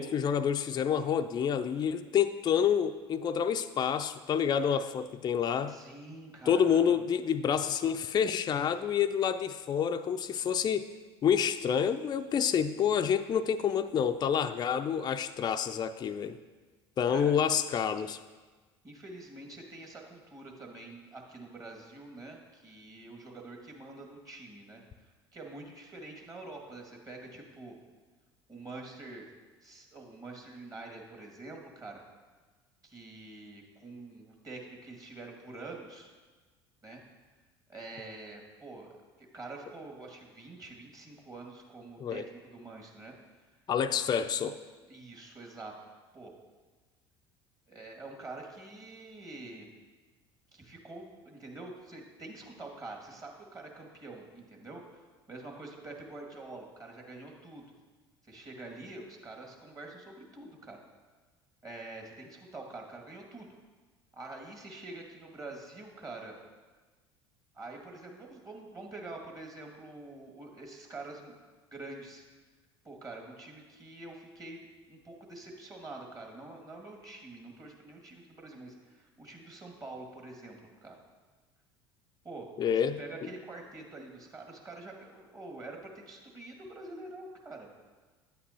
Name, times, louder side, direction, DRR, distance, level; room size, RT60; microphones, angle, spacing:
voice 1, 0.0-5.8 6.5-10.8 11.2-16.4 17.0-18.2 42.0-42.3 43.7-44.6 82.6-83.0, left 8 dB, 30° left, 9 dB, 0.4 m, -28 dB
voice 2, 5.7-7.0 17.0-17.3 18.8-27.8 28.5-29.3 29.6-32.0 32.8-36.1 36.8-37.0 37.7-38.9 39.2-43.1 43.9-44.0 44.9-45.7 46.1-46.3 47.7-49.7 50.5-57.7 58.3-60.8 61.6-63.6 64.1-66.4 67.5-71.4 71.7-72.2 72.8-74.6 74.9-81.0 82.2-82.5 83.0-87.7, right 2 dB, 25° right, 0 dB, 2.0 m, -46 dB
9.7 x 8.4 x 2.8 m, 1.3 s
hypercardioid pair, 65°, 14 cm